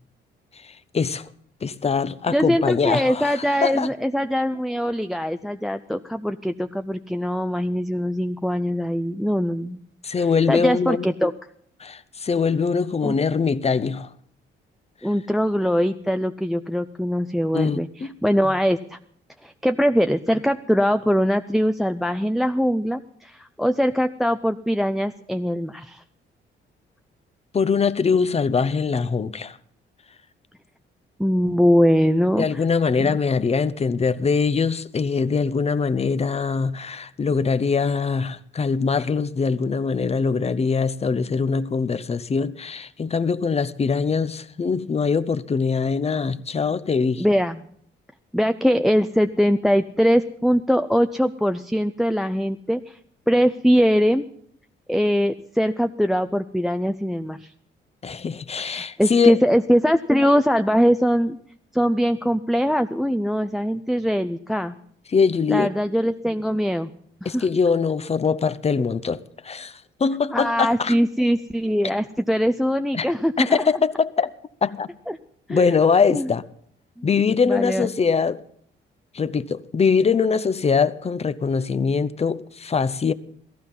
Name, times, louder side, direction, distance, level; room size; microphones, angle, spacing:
voice 1, 0.6-1.3 1.6-3.9 10.0-11.1 11.8-14.1 17.5-18.1 27.5-29.6 32.4-47.2 58.0-59.4 65.1-65.7 67.2-70.9 72.9-73.1 73.4-74.3 74.6-74.9 75.5-76.4 77.0-78.4 79.1-83.1, left 5 dB, 30° left, 0.7 m, -22 dB
voice 2, 2.3-9.8 10.5-11.3 13.0-13.1 15.0-17.9 18.2-19.0 19.4-26.0 31.2-32.6 33.0-33.2 47.2-47.6 48.3-53.0 53.3-54.2 54.9-57.5 58.6-61.4 61.7-64.8 65.5-66.9 67.2-67.5 70.3-73.6 75.1-75.2 75.5-75.7 76.1-76.3 77.0-77.1 77.5-77.9, equal, ahead, 0.5 m, -22 dB
16.5 x 14.5 x 5.6 m
cardioid pair, 90°, 20 cm